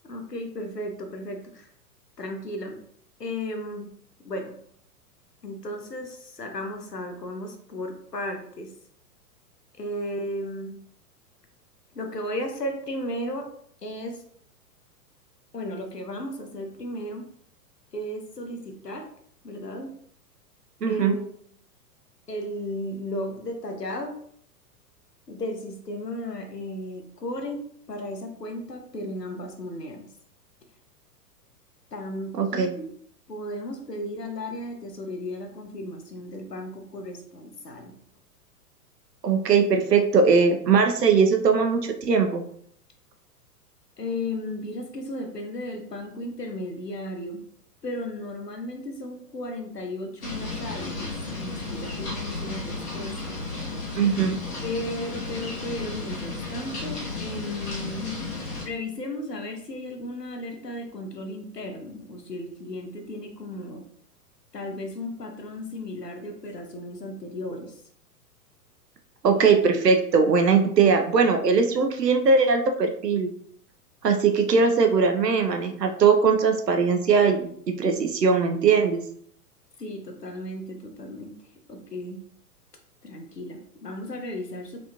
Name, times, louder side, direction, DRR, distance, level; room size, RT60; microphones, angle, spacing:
voice 1, 0.0-1.7 2.2-2.8 3.2-3.9 4.2-4.6 5.4-8.7 9.8-10.8 11.9-13.5 13.8-14.2 15.5-17.2 17.9-19.1 19.4-20.0 20.9-21.3 22.3-24.2 25.3-30.1 31.9-32.8 33.3-37.9 44.0-47.4 47.8-53.4 54.6-58.2 58.6-63.8 64.5-67.8 79.8-81.3 81.7-82.2 83.0-84.8, left 1 dB, 90° left, 5 dB, 0.8 m, -35 dB
voice 2, 20.8-21.1 32.3-32.7 39.2-42.4 53.9-54.4 69.2-73.3 74.0-79.0, right 5 dB, 80° right, 5 dB, 0.7 m, -20 dB
sound 1, 50.2-58.7, left 3 dB, 70° left, 1.3 m, -33 dB
3.7 x 3.7 x 2.3 m, 0.63 s
figure-of-eight pair, 105°, 47 cm